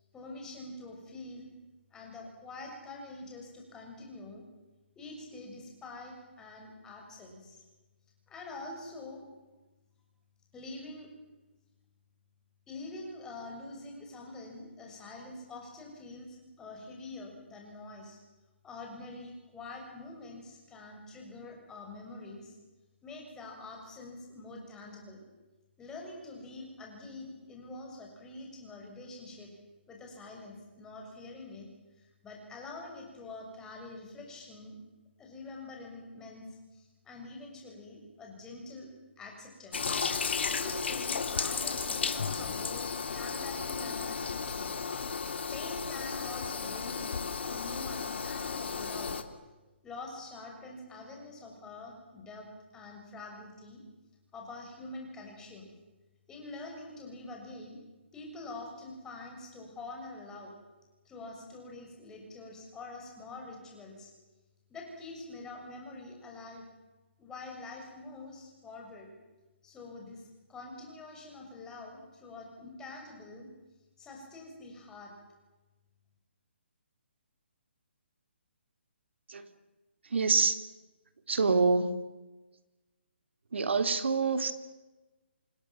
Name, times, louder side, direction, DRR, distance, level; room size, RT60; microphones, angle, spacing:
voice 1, 0.1-1.5 1.9-4.4 5.0-7.6 8.3-9.3 10.5-11.1 12.7-18.2 18.6-22.6 23.0-25.2 25.8-29.5 29.9-31.7 32.0-34.8 35.2-38.9 39.2-40.0 40.5-44.8 45.5-49.1 49.8-52.5 52.7-53.8 54.3-55.7 56.3-57.8 58.1-60.5 61.1-64.1 64.7-66.6 67.2-69.1 69.6-73.5 74.0-75.1, left 2 dB, 10° left, 0 dB, 7.0 m, -45 dB
Toilet flush, 39.7-49.2, left 5 dB, 65° left, 2.9 m, -34 dB
voice 2, 80.1-80.6 81.3-82.0 83.5-84.5, right 4 dB, 80° right, 8 dB, 3.2 m, -26 dB
28.0 x 27.5 x 7.6 m, 1.1 s
hypercardioid pair, 160°, 6 cm